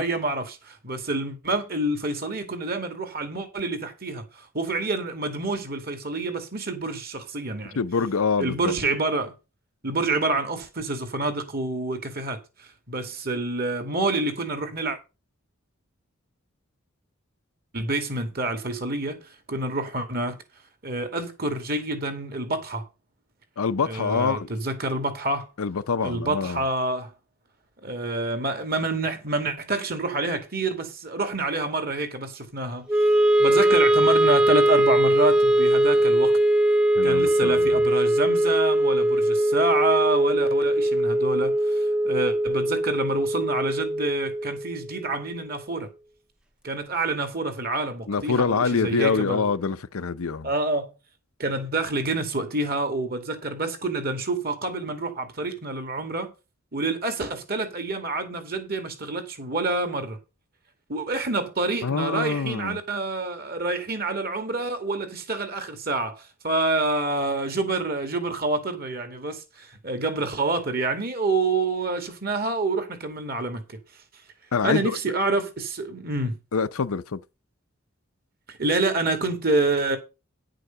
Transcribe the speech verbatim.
هي ما اعرفش، بس المم... الفيصليه كنا دائما نروح على المول اللي تحتيها، هو فعليا مدموج بالفيصليه بس مش البرج شخصيا يعني. البرج اه البرج عباره البرج عباره عن اوفيسز وفنادق وكافيهات، بس المول اللي كنا نروح نلعب البيسمنت تاع الفيصليه كنا نروح هناك. اذكر جيدا البطحه البطحه اه تتذكر البطحه الب طبعا البطحه آه. ما ما ما بنحتاجش نروح عليها كتير، بس رحنا عليها مرة هيك بس شفناها. بتذكر اعتمرنا ثلاث أربع مرات بهذاك الوقت، كان لسه لا في أبراج زمزم ولا برج الساعة ولا ولا إشي من هدول. أه بتذكر لما وصلنا على جدة كان في جديد عاملين النافورة، كانت أعلى نافورة في العالم وقتها، النافورة العالية دي أوي. اه ده أنا فاكرها دي اه اه كانت داخلة جينيس وقتها. وبتذكر بس كنا بدنا نشوفها قبل ما نروح على طريقنا للعمرة، وللأسف ثلاث أيام قعدنا في جدة ما اشتغلتش ولا مرة، وإحنا بطريقنا آه. رايحين على رايحين على العمرة ولا تشتغل آخر ساعة. فجبر جبر خواطرنا يعني، بس جبر خواطر يعني، وشفناها ورحنا كملنا على مكة. أنا, أنا نفسي أعرف الس... لا اتفضل اتفضل. لا لا أنا كنت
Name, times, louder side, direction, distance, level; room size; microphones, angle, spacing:
voice 1, 0.0-7.8 8.4-9.3 9.8-12.4 12.9-15.0 17.7-19.2 19.5-20.4 20.8-22.8 23.8-25.5 26.0-27.1 27.8-32.9 33.4-36.3 37.0-45.9 46.6-49.5 50.4-50.9 51.4-56.3 56.7-60.2 60.9-73.8 74.6-76.4 78.6-80.0, right 2 dB, 45° right, 2.3 m, -27 dB
voice 2, 7.7-8.7 23.6-24.5 25.6-26.6 36.9-37.8 48.1-50.5 61.8-62.8 74.5-75.0 76.5-77.2, left 5 dB, 85° left, 0.7 m, -25 dB
Wind instrument woodwind instrument, 32.9-45.1, right 1 dB, 5° right, 0.6 m, -21 dB
10.0 x 6.5 x 5.7 m
head